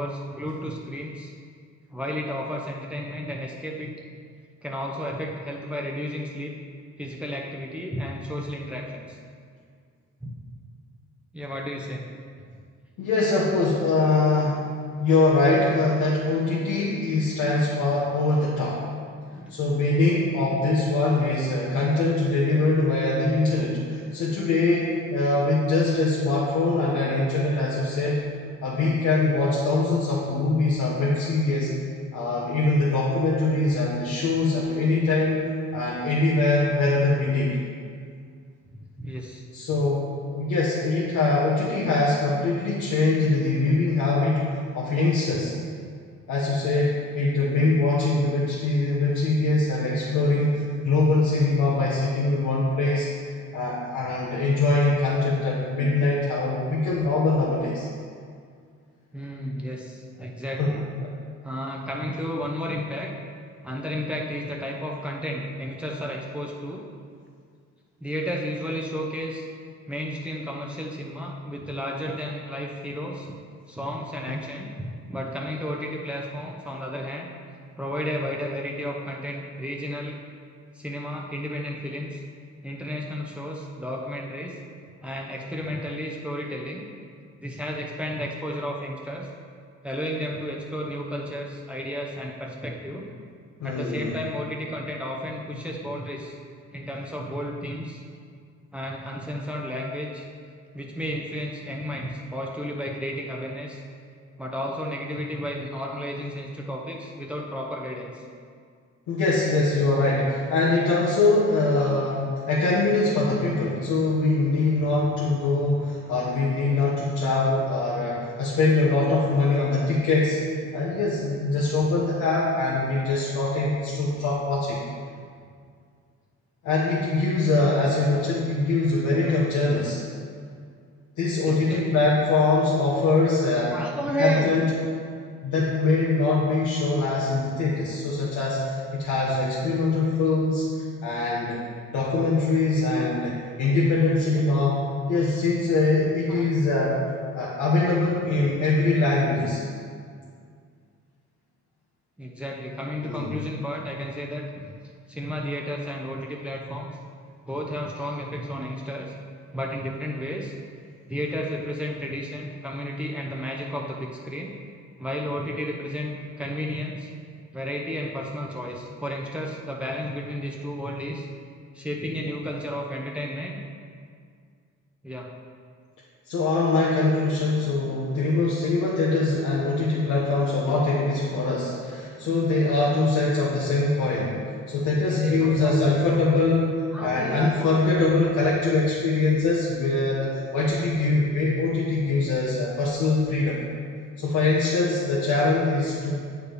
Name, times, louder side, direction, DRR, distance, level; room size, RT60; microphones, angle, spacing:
voice 1, 0.0-1.3 1.9-4.0 4.6-6.5 7.0-9.2 10.2-10.3 11.3-12.0 19.3-19.6 39.0-39.4 39.7-39.8 45.3-45.4 59.1-60.8 61.4-63.1 63.6-66.8 68.0-69.4 69.9-73.3 73.7-77.3 77.8-80.2 80.7-82.2 82.6-84.6 85.0-86.9 87.4-89.3 89.8-93.1 93.6-96.3 96.7-98.0 98.7-100.2 100.7-103.8 104.4-108.1 129.2-129.4 131.5-132.0 133.7-134.5 146.3-146.5 152.2-154.7 155.1-157.0 157.5-159.1 159.5-160.5 161.1-164.5 165.0-167.1 167.5-171.3 171.7-173.6 175.0-175.3 185.1-186.2 186.9-187.8, equal, 5° right, -2 dB, 0.7 m, -32 dB
voice 2, 13.0-14.6 15.0-18.9 19.5-28.2 28.6-31.7 32.1-37.5 39.5-45.5 46.3-53.1 53.5-57.9 60.6-60.8 93.6-94.1 109.1-120.4 120.7-124.8 126.6-130.0 131.2-133.7 134.2-134.6 135.4-140.7 141.0-141.6 141.9-144.8 145.1-147.0 147.3-149.6 153.0-153.4 176.3-193.6 194.2-196.1, left 3 dB, 75° left, -5 dB, 1.1 m, -23 dB
8.3 x 4.8 x 3.3 m, 2.1 s
cardioid pair, 90°, 30 cm